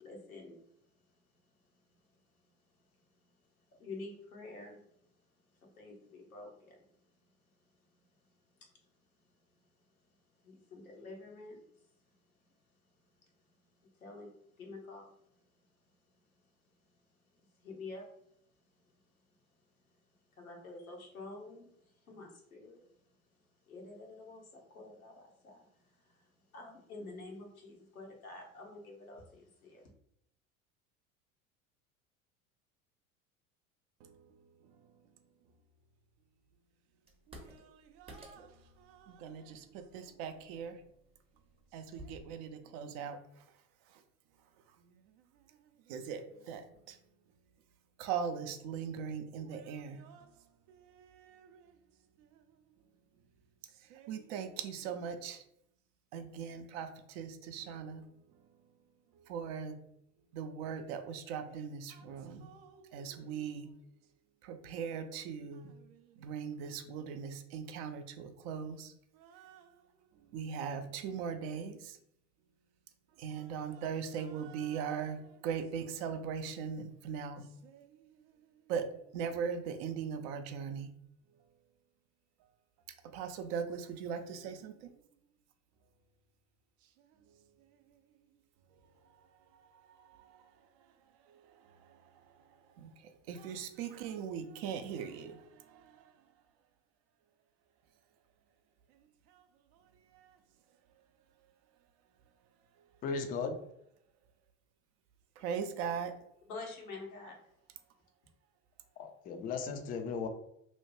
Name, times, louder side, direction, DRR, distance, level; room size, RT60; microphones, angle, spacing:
voice 1, 0.0-0.6 3.8-4.8 5.6-6.8 8.6-8.7 10.4-11.6 14.0-14.3 14.6-15.1 17.6-18.1 20.3-21.7 22.0-22.9 23.7-25.7 26.0-26.2 26.5-29.9 106.5-107.4, left 3 dB, 85° left, 0 dB, 0.8 m, -48 dB
sound 1, 37.1-42.2, right 1 dB, 15° right, 0.7 m, -55 dB
voice 2, 37.3-38.5 38.8-40.8 41.7-43.2 45.9-47.0 48.0-50.3 50.7-51.7 52.3-52.4 53.9-55.4 56.1-58.0 59.3-59.8 60.3-63.7 64.4-69.7 70.3-72.0 73.2-78.1 78.7-78.9 79.1-80.9 83.1-84.9 89.9-90.4 91.5-92.0 92.8-96.1 99.3-99.4 100.1-100.3 105.4-106.1, right 7 dB, 50° right, 8 dB, 0.5 m, -40 dB
voice 3, 103.0-103.6 109.0-110.3, left 5 dB, 25° left, 6 dB, 0.3 m, -36 dB
2.8 x 2.1 x 3.0 m, 0.72 s
figure-of-eight pair, 70°, 41 cm